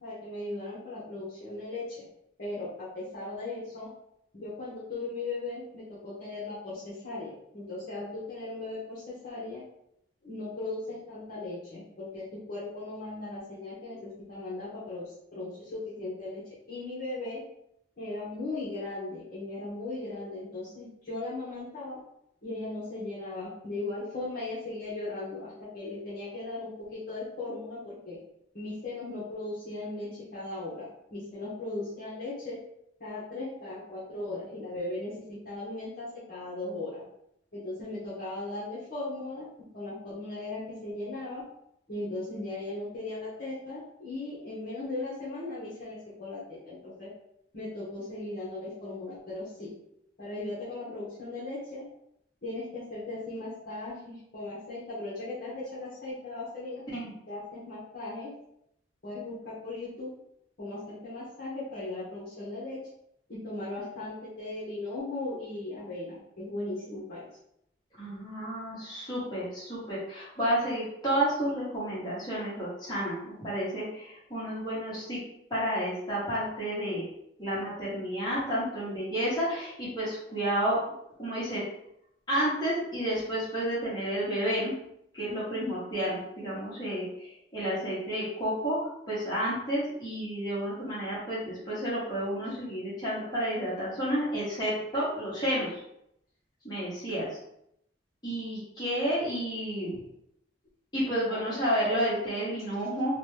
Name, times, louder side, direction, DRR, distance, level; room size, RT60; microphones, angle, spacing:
voice 1, 0.0-2.1 2.4-3.9 4.3-9.6 10.2-15.0 15.3-16.4 16.7-17.4 18.0-22.0 22.4-28.2 28.5-32.6 33.0-37.0 37.5-39.4 39.7-41.4 41.9-47.1 47.5-49.7 50.2-51.8 52.4-56.8 57.3-58.3 59.0-60.1 60.6-62.8 63.3-67.3 101.3-101.6, left 2 dB, 50° left, -9 dB, 0.9 m, -37 dB
voice 2, 68.0-75.2 75.5-77.1 77.4-80.8 81.2-81.6 82.3-84.7 85.1-88.8 89.1-95.7 96.6-97.3 98.2-100.0 100.9-103.2, equal, 20° left, -9 dB, 1.3 m, -31 dB
2.9 x 2.2 x 3.3 m, 0.76 s
head